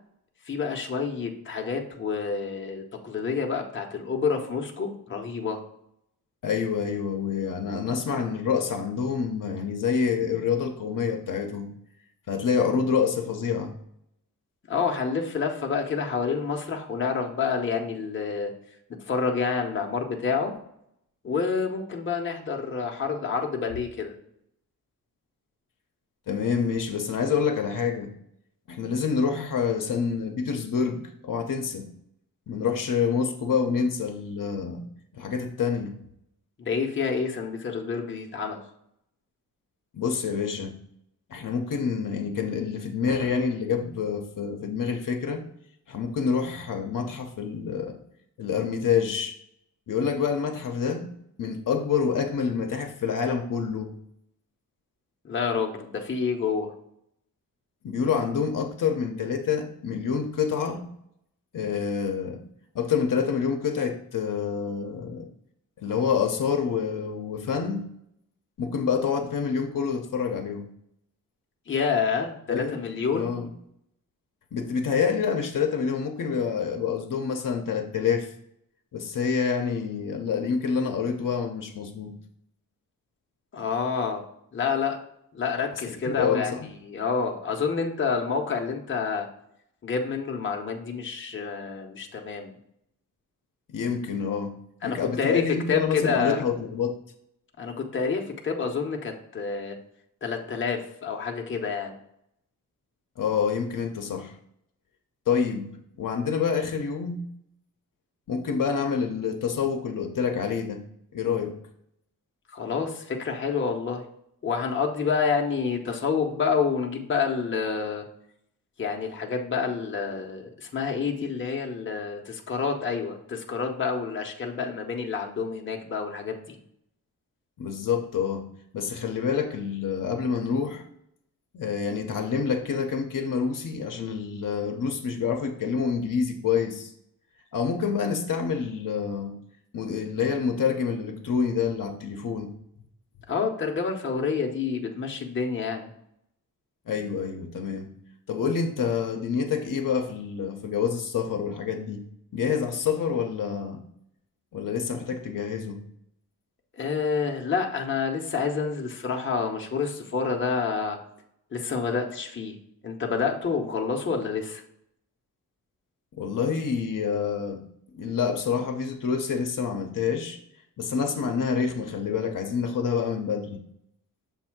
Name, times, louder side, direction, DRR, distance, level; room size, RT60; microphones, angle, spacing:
voice 1, 0.5-5.6 14.7-18.5 19.0-20.5 21.2-24.1 36.6-38.6 55.2-56.7 71.7-73.3 83.5-84.2 84.5-85.0 85.3-89.3 89.8-92.5 94.8-95.4 95.7-96.4 97.6-99.8 100.2-101.9 112.5-114.0 114.4-118.0 118.8-126.6 143.3-145.9 156.7-161.0 161.5-162.5 162.8-164.6, left 5 dB, 35° left, 1 dB, 0.8 m, -28 dB
voice 2, 6.4-11.7 12.3-13.7 26.3-28.1 28.7-31.9 32.5-34.8 35.1-36.0 39.9-40.7 41.3-45.4 45.9-48.0 48.4-49.3 49.9-51.1 51.4-53.9 57.8-60.9 61.5-62.4 62.7-65.3 65.8-67.8 68.6-70.6 72.5-72.8 73.1-73.5 74.5-78.3 78.9-82.1 86.2-86.7 93.7-94.6 94.8-97.0 103.2-104.3 105.3-105.6 106.0-107.2 108.3-110.8 111.1-111.6 127.6-128.5 128.7-130.8 131.5-136.9 137.5-139.3 139.7-142.5 146.9-147.9 148.3-152.0 152.3-153.8 154.5-155.8 166.2-167.6 167.9-170.4 170.8-173.6, left 6 dB, 65° left, 4 dB, 0.8 m, -27 dB
7.2 x 2.7 x 5.8 m, 0.74 s
wide cardioid pair, 155°, 34 cm